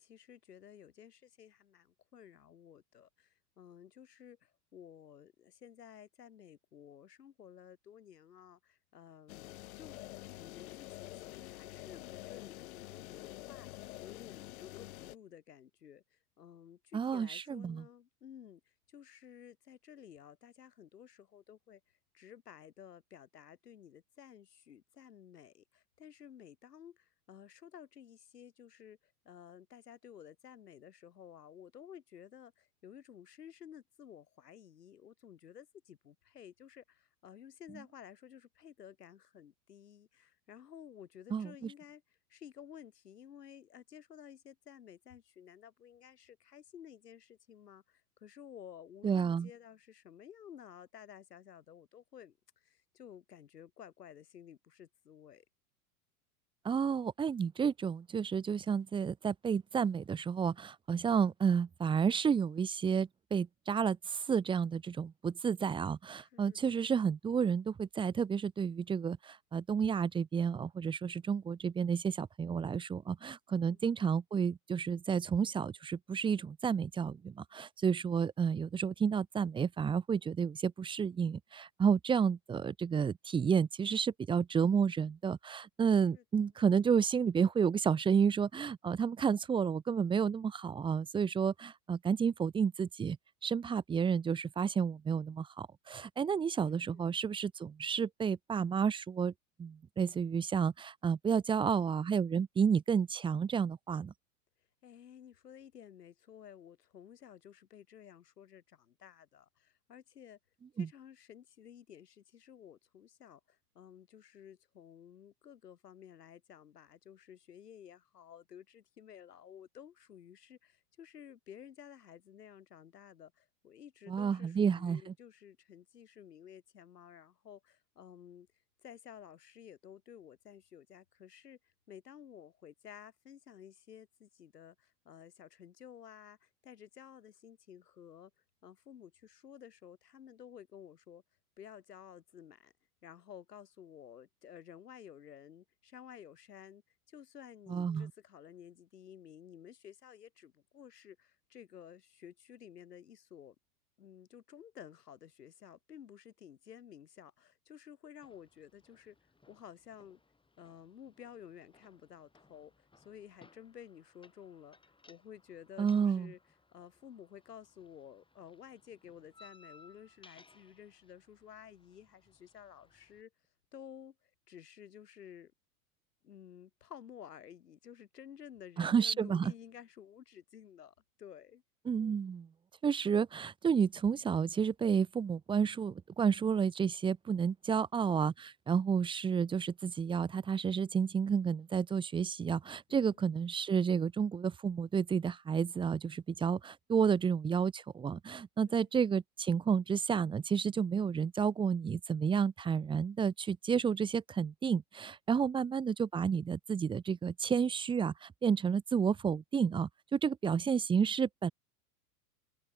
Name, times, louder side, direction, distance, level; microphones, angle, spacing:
voice 1, 0.0-10.0 10.3-18.6 18.9-21.8 22.1-42.0 42.3-55.4 66.2-66.7 73.5-73.8 86.1-86.2 96.8-97.0 104.8-110.4 110.8-128.5 128.8-138.3 138.6-141.2 141.6-142.7 143.0-146.8 147.1-153.6 154.0-159.2 159.5-160.2 160.6-164.8 165.1-166.4 166.7-173.3 173.7-175.5 176.2-181.6 192.9-193.2 198.7-198.9 205.3-205.7, left 9 dB, 85° left, 4.2 m, -54 dB
sound 1, 9.3-15.2, left 17 dB, 65° left, 1.0 m, -47 dB
voice 2, 16.9-17.8 41.3-41.7 49.0-49.5 56.6-93.2 93.4-99.3 99.6-104.1 110.8-110.9 124.1-125.1 147.7-148.1 165.8-166.3 178.8-179.5 181.9-182.5 182.8-211.5, right 7 dB, 10° right, 0.6 m, -31 dB
sound 2, 158.2-173.2, left 3 dB, 10° left, 4.8 m, -64 dB
hypercardioid pair, 105°, 46 cm